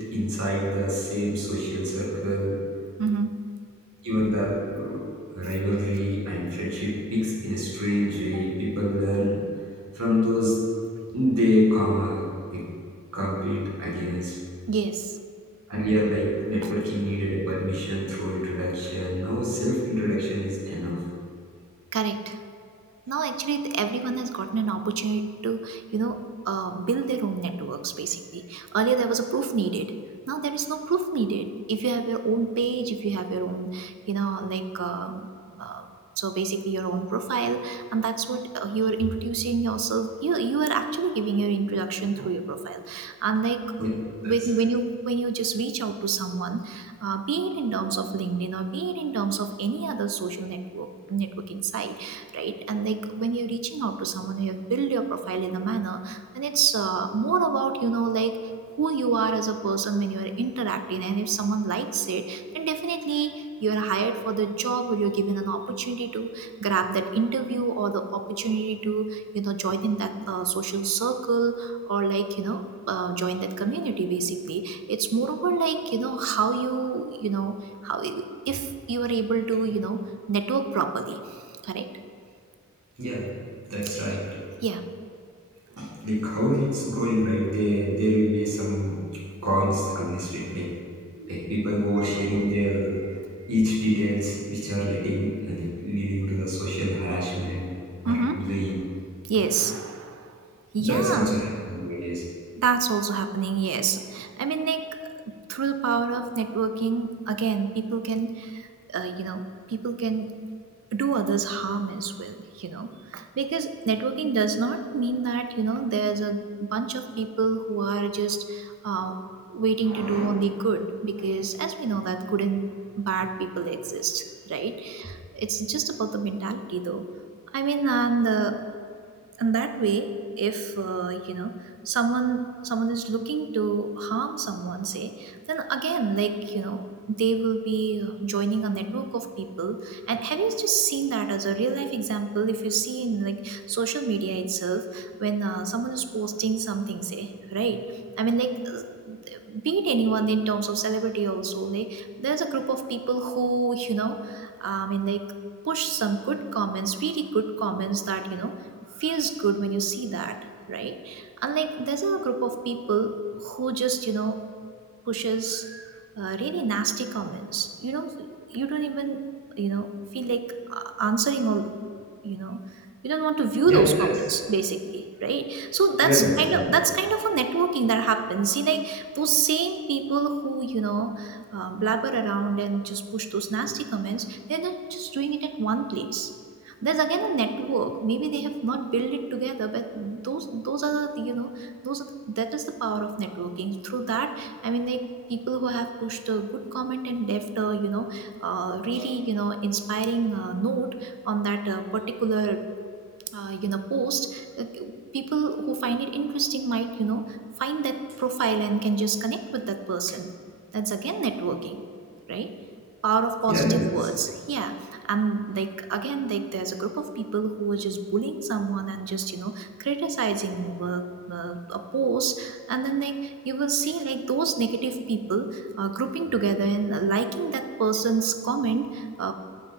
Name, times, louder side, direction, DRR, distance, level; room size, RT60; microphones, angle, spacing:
voice 1, 0.1-2.6 4.0-5.0 5.3-9.4 9.9-10.6 11.1-12.6 13.1-14.4 15.7-21.0 43.8-43.9 44.2-44.3 83.0-83.3 83.7-84.4 85.8-89.0 89.4-90.7 91.2-93.1 93.5-97.7 98.0-98.8 100.8-102.2 119.9-120.3 173.7-174.1 176.0-176.6 198.9-199.1 213.5-213.8, equal, 90° right, -4 dB, 1.8 m, -26 dB
voice 2, 3.0-3.5 8.2-8.4 14.7-15.1 16.6-16.7 21.9-22.4 23.1-29.9 30.3-35.9 36.2-58.4 58.7-81.2 81.6-81.9 84.6-84.9 92.0-92.5 98.1-98.5 99.3-100.3 100.7-101.4 102.6-105.0 105.3-109.4 109.7-110.4 110.9-119.2 119.5-122.7 123.0-127.0 127.5-128.6 129.4-131.6 131.9-147.8 148.2-155.3 155.6-158.6 159.0-160.4 160.7-164.5 165.1-165.8 166.2-169.3 169.6-171.7 172.2-172.6 173.0-186.3 186.7-195.0 195.3-202.7 203.3-210.3 210.7-211.8 212.3-212.5 213.0-214.8 215.1-229.3, right 5 dB, 65° right, 10 dB, 0.4 m, -27 dB
7.5 x 4.5 x 4.2 m, 2.2 s
head